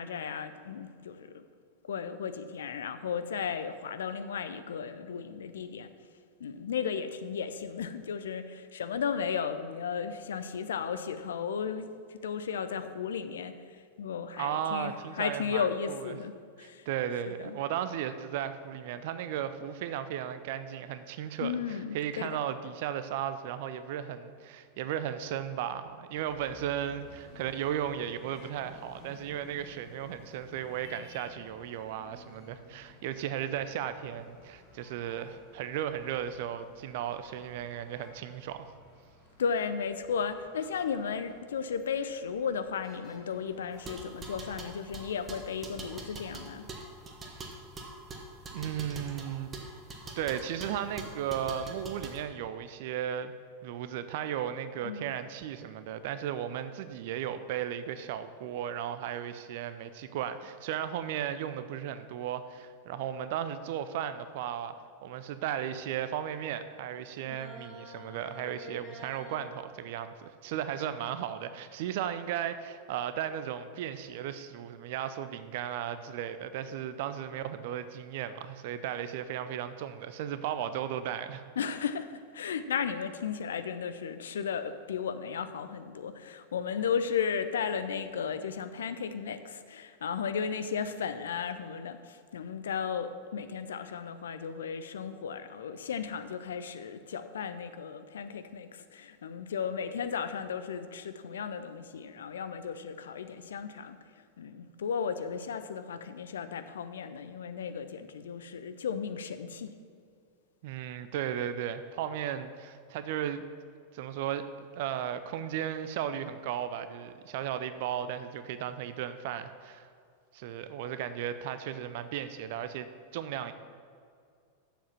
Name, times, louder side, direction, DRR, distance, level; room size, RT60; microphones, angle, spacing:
voice 1, 0.0-1.4 1.8-5.9 6.4-16.9 17.3-17.6 21.4-22.4 39.4-46.7 54.8-55.1 81.6-104.0 104.4-109.7, left 6 dB, 65° left, 10 dB, 0.6 m, -35 dB
voice 2, 14.4-16.1 16.6-21.5 21.9-38.7 48.5-49.5 50.2-53.3 53.6-64.7 65.0-81.4 110.6-113.4 113.9-114.4 114.7-119.9 120.3-123.5, right 10 dB, 50° right, 11 dB, 0.5 m, -35 dB
sound 1, 26.1-44.0, left 3 dB, 30° left, 2.0 m, -56 dB
sound 2, 43.7-52.2, right 2 dB, 20° right, 1.3 m, -44 dB
sound 3, 67.2-69.6, equal, ahead, 2.4 m, -47 dB
7.2 x 6.9 x 7.3 m, 2.3 s
figure-of-eight pair, 90°, 0 cm